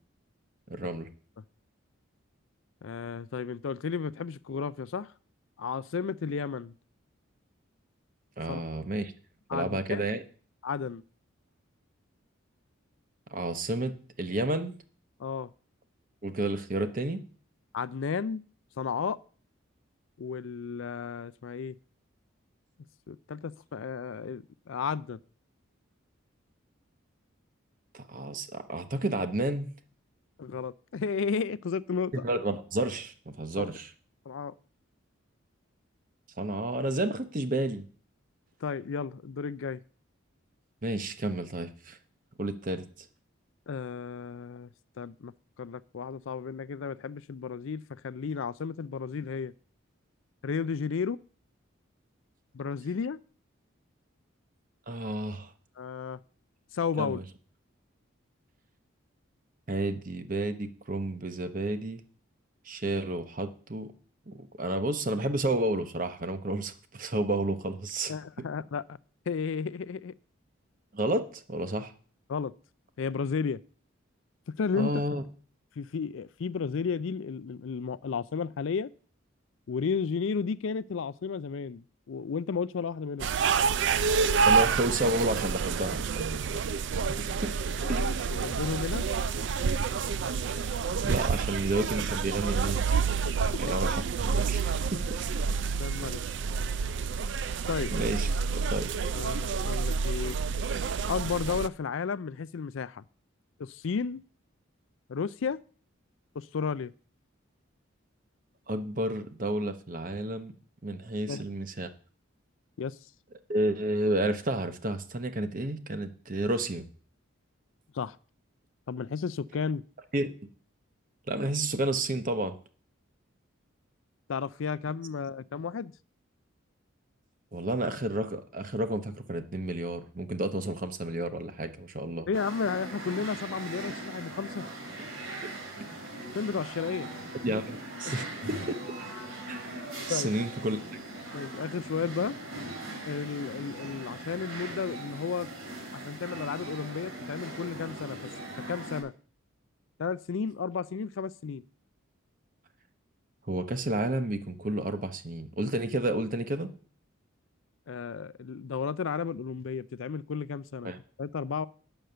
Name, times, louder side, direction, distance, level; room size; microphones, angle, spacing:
voice 1, 0.7-1.1 8.4-9.1 9.5-10.2 13.3-14.8 16.2-17.2 27.9-29.7 32.2-33.9 36.4-37.8 40.8-42.0 42.4-42.8 54.9-55.5 57.0-57.2 59.7-62.0 62.6-63.9 64.3-68.1 68.4-68.5 70.9-71.9 74.8-75.2 84.4-86.6 87.1-88.2 91.0-92.8 93.6-95.0 96.0-96.1 97.9-98.3 98.7-98.9 108.7-110.5 110.8-111.9 113.5-116.9 120.1-120.3 121.3-122.5 127.5-132.3 135.4-135.5 137.4-138.6 139.5-140.8 153.5-156.7 160.8-161.0, right 1 dB, 40° right, 0.9 m, -31 dB
voice 2, 2.8-5.1 5.6-6.7 8.5-8.6 9.5-10.0 10.6-11.0 15.2-15.5 17.7-18.4 18.8-19.2 20.2-21.7 23.1-25.2 30.4-32.2 33.6-33.7 34.3-34.5 38.6-39.8 43.7-44.7 45.0-45.3 45.6-49.5 50.4-51.2 52.5-53.2 55.8-56.2 56.7-57.2 68.1-69.0 69.3-70.1 72.3-72.5 73.0-73.6 74.5-74.9 75.8-78.9 79.7-83.3 87.8-89.1 93.7-93.8 95.8-96.2 97.7-97.9 99.1-100.4 101.1-103.0 103.6-104.2 105.1-105.6 106.4-106.9 111.3-111.4 112.8-113.0 117.9-118.2 118.9-119.8 124.3-125.9 132.3-134.7 136.3-137.1 138.0-138.1 140.1-140.3 141.3-142.4 143.1-145.5 145.9-148.2 148.7-149.1 150.0-151.6 157.9-160.9 161.2-161.7, left 5 dB, 70° left, 0.4 m, -33 dB
sound 1, 83.2-101.7, right 5 dB, 60° right, 0.3 m, -28 dB
sound 2, 132.3-149.0, right 1 dB, 85° right, 4.1 m, -40 dB
9.0 x 6.5 x 6.8 m
head